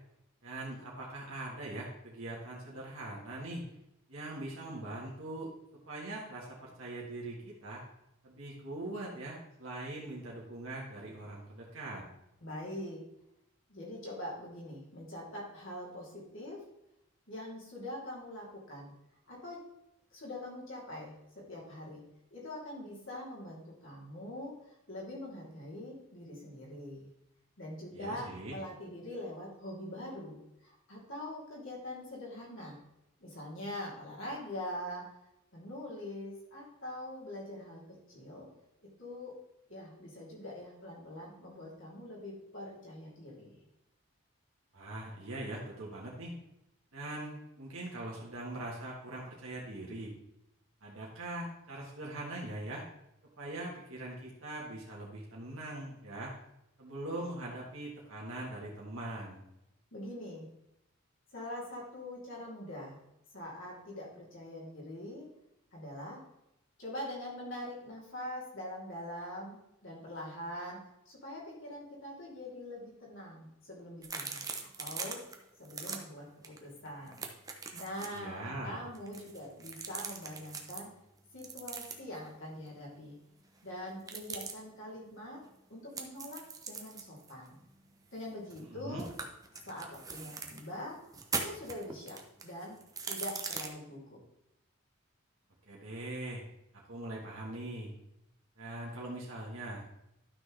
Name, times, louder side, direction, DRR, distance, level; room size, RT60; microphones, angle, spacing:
voice 1, 0.4-3.7 4.1-7.8 8.2-12.1 27.9-28.6 44.7-46.4 46.9-50.1 50.8-52.8 53.4-56.3 56.8-59.4 78.1-78.8 88.6-89.0 95.6-96.4 96.7-97.9 98.6-99.8, right 1 dB, 75° right, -4 dB, 1.7 m, -42 dB
voice 2, 12.4-13.0 13.7-16.6 17.3-18.9 19.3-19.6 20.1-22.0 22.3-27.1 27.6-32.8 33.2-35.0 35.5-38.5 38.8-39.4 39.7-43.6 59.9-60.5 61.3-63.0 63.3-65.3 65.7-66.2 66.8-75.2 75.6-80.9 81.3-83.2 83.6-85.4 85.7-87.6 88.1-89.1 89.6-91.0 91.3-92.2 92.4-92.8 93.1-94.2, left 1 dB, 65° left, -5 dB, 3.4 m, -43 dB
sound 1, 74.0-75.3 75.6-76.0 76.4-76.6 76.9-78.2 78.9-80.8 81.4-82.2 84.0-84.5 85.9-88.7 89.0-90.6 91.1-93.7, right 5 dB, 15° right, 0.8 m, -41 dB
12.0 x 6.1 x 3.4 m, 0.85 s
head